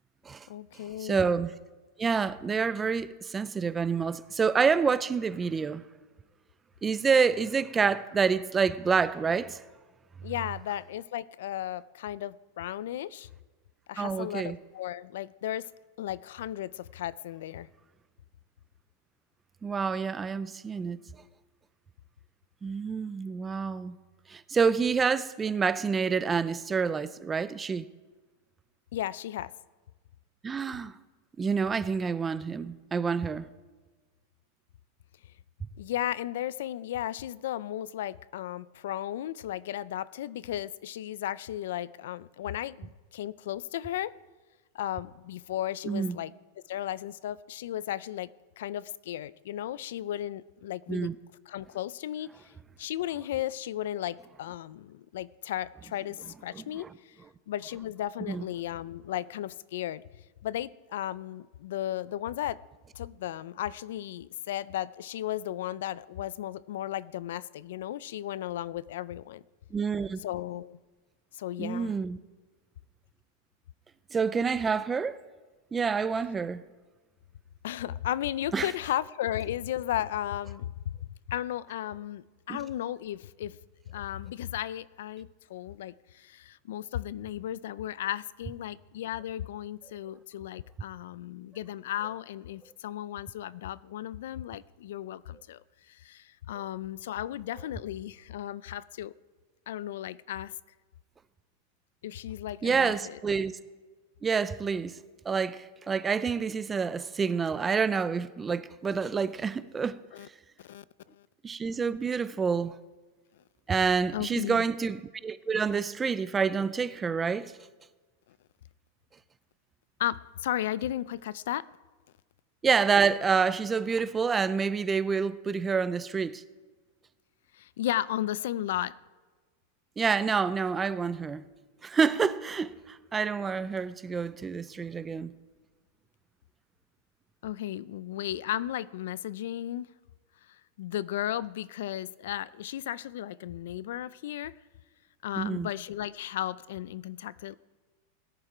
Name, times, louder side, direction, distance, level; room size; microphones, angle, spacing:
voice 1, 0.5-1.3 10.2-13.3 13.9-15.7 16.0-17.7 28.9-29.5 35.8-44.1 44.7-46.3 46.7-51.1 51.5-52.5 52.8-57.2 57.5-60.0 60.4-62.6 63.0-69.4 70.2-70.8 71.3-71.9 77.6-80.7 81.3-83.6 83.9-95.6 95.9-99.1 99.7-100.5 102.0-103.2 110.1-110.3 110.6-110.8 111.2-111.3 114.1-114.6 120.0-121.7 127.5-128.9 137.4-139.9 140.5-144.5 145.2-147.6, left 12 dB, 65° left, 0.4 m, -35 dB
voice 2, 1.0-1.5 2.0-5.8 6.8-9.6 14.0-14.6 19.6-21.0 22.6-23.9 24.3-27.9 30.4-30.9 31.4-33.5 45.9-46.2 50.9-51.2 56.5-56.9 58.3-58.4 69.7-70.2 71.6-72.2 74.1-75.2 75.7-76.6 78.5-78.7 82.5-82.7 102.6-103.5 104.2-105.0 105.3-110.0 111.4-112.7 113.7-117.5 122.6-126.4 130.0-131.4 131.8-135.3 145.4-145.7, right 5 dB, 10° right, 0.3 m, -28 dB
17.5 x 11.0 x 5.0 m
supercardioid pair, 180°, 0 cm